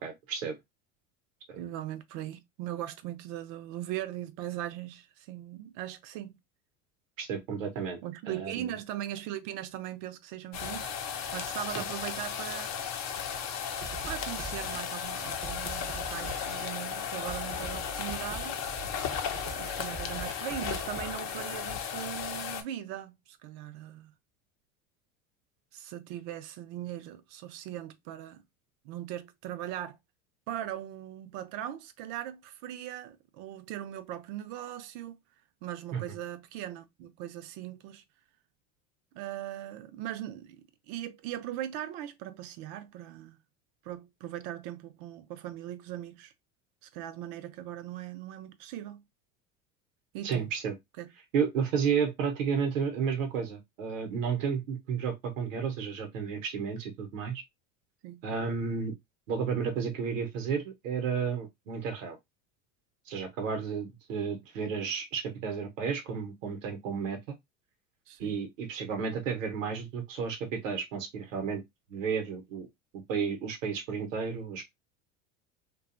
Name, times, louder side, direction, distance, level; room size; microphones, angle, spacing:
voice 1, 0.0-0.6 1.5-1.6 7.2-8.0 8.3-8.7 11.7-11.8 35.9-36.0 50.2-50.7 51.3-57.4 58.2-58.9 59.3-62.2 63.1-67.2 68.2-71.6 71.9-72.7 72.9-74.6, right 6 dB, 90° right, 0.9 m, -32 dB
voice 2, 1.6-6.4 8.0-12.8 14.1-18.6 19.6-24.1 25.7-28.4 28.8-30.0 30.5-35.2 35.6-38.0 39.1-43.4 43.8-46.3 46.8-49.0 50.1-50.5 51.0-51.1 58.0-58.2 68.1-68.4, right 12 dB, 65° right, 0.6 m, -39 dB
sound 1, 10.5-22.6, left 7 dB, 45° left, 0.6 m, -35 dB
sound 2, 13.8-21.2, right 5 dB, 25° right, 0.6 m, -43 dB
2.6 x 2.3 x 2.5 m
hypercardioid pair, 90°, 38 cm